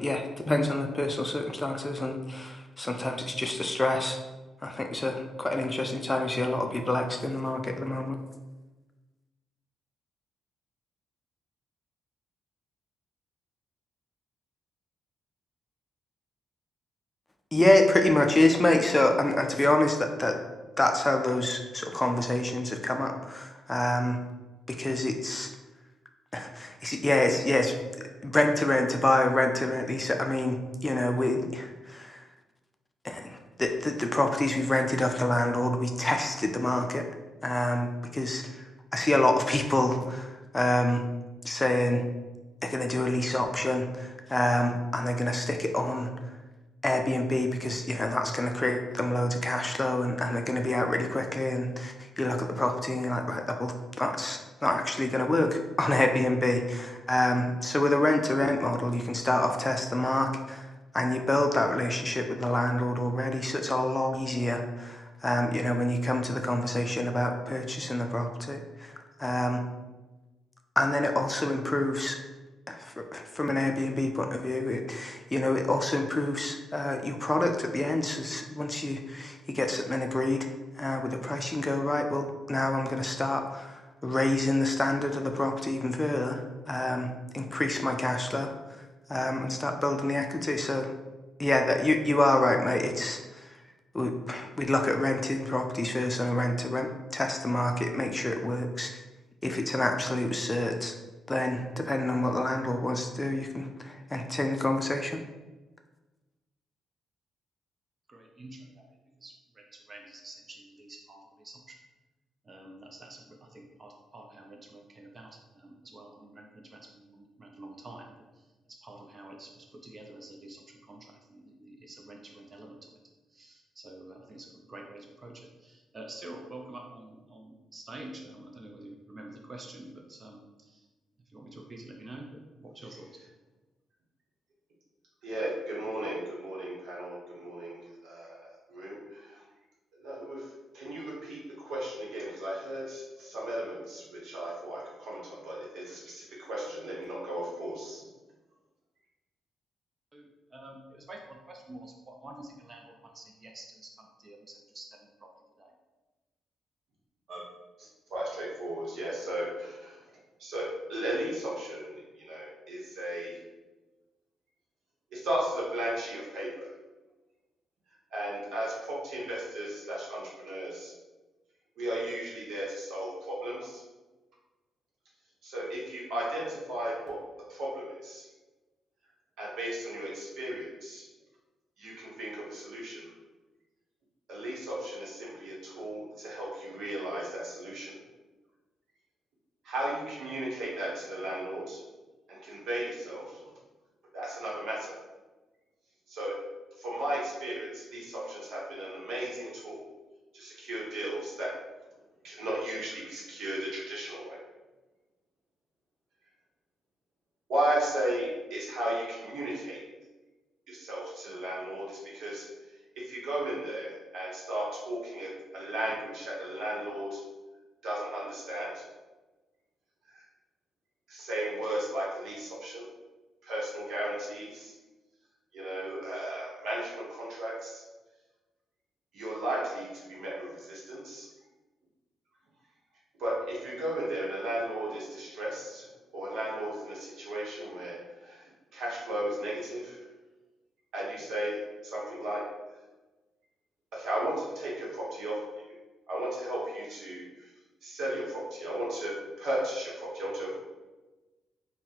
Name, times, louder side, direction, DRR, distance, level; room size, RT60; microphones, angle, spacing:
voice 1, 0.0-4.2 4.6-8.2 17.5-20.4 20.8-24.2 24.7-25.5 26.3-32.3 33.0-37.1 37.4-41.0 41.4-42.0 42.6-46.4 46.8-69.6 70.8-72.2 72.7-88.8 89.1-90.9 91.4-93.6 93.9-99.0 99.4-101.0 101.3-105.2, left 1 dB, 20° left, 4 dB, 0.4 m, -27 dB
voice 2, 108.1-108.9 109.2-111.8 112.4-122.9 123.3-130.9 131.3-133.1 150.1-155.3 155.6-155.7, right 2 dB, 40° right, 1 dB, 0.5 m, -48 dB
voice 3, 135.2-139.4 140.0-140.5 140.7-148.0 157.3-157.4 158.1-160.0 160.4-163.4 165.1-166.7 168.1-170.9 171.8-173.8 175.4-177.2 177.5-178.3 179.4-181.1 181.8-183.1 184.3-188.0 189.6-191.8 192.3-193.4 194.1-195.0 196.1-196.3 196.8-199.8 200.3-201.5 202.2-204.4 207.5-209.8 210.7-212.5 213.1-217.2 217.8-218.8 220.1-220.2 221.1-222.9 223.4-224.7 225.5-227.8 229.1-231.3 233.2-235.9 236.1-240.0 240.9-242.4 243.9-245.4 246.1-247.5 247.8-250.6, right 1 dB, 75° right, -4 dB, 0.9 m, -35 dB
2.7 x 2.1 x 3.8 m, 1.1 s
supercardioid pair, 55°, 0 cm